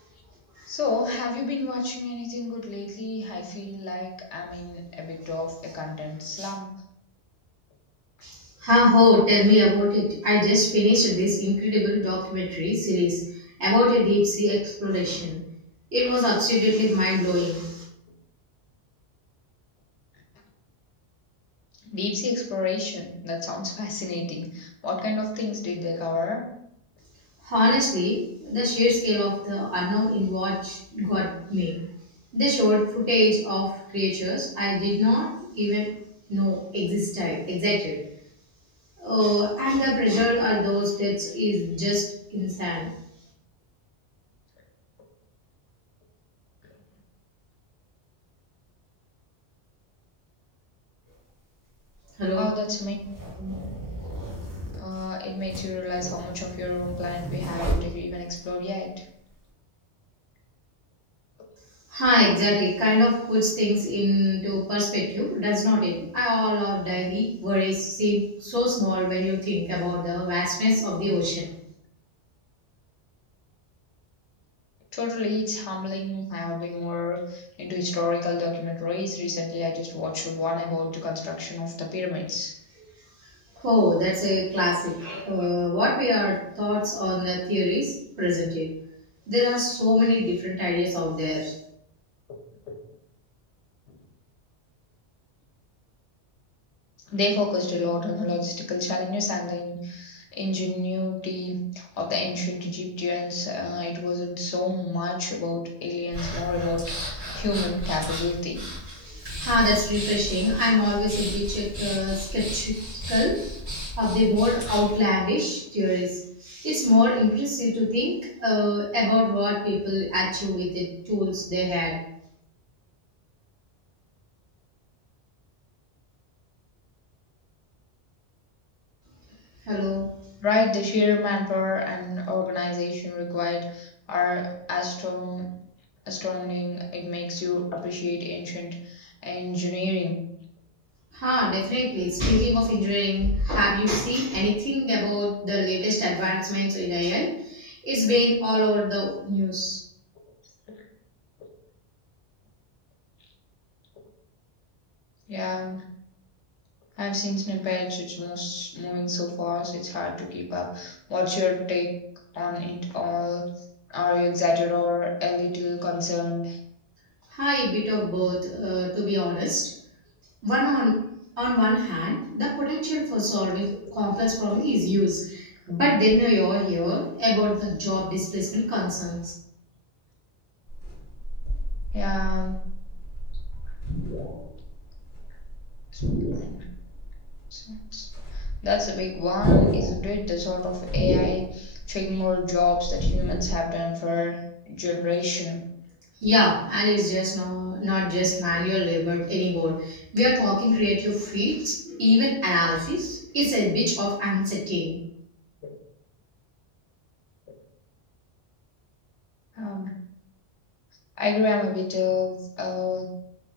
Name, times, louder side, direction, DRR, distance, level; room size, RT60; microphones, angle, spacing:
voice 1, 0.7-6.7 21.9-26.4 52.3-52.9 53.4-53.6 54.8-58.9 74.9-82.5 92.7-92.8 97.1-108.7 130.4-135.5 136.1-140.2 150.7-150.8 155.3-155.8 157.0-161.9 162.3-163.6 163.9-166.6 173.8-173.9 181.9-182.5 185.9-186.0 186.3-186.6 187.5-194.4 194.7-195.6 205.6-205.7 209.6-209.9 211.2-213.1, left 3 dB, 85° left, 2 dB, 1.0 m, -28 dB
voice 2, 8.2-15.4 15.9-17.8 27.4-31.8 32.3-35.3 35.5-35.9 36.3-38.0 39.0-42.0 42.3-42.9 52.2-52.5 61.9-71.5 83.6-88.7 89.3-91.5 109.0-113.4 114.0-122.0 129.6-130.1 141.1-149.8 167.3-169.7 170.4-171.0 171.4-179.3 196.2-205.0, left 1 dB, 75° right, -7 dB, 1.6 m, -24 dB
sound 1, 51.1-51.2 52.1-58.5, right 1 dB, 25° right, 0.5 m, -34 dB
Breathing, 106.1-115.0, equal, 50° right, 1.5 m, -34 dB
sound 2, 180.7-185.6 185.9-187.1 187.4-187.5 187.8-193.5, equal, 50° left, 0.9 m, -27 dB
3.1 x 2.4 x 2.6 m, 0.73 s
omnidirectional pair, 1.1 m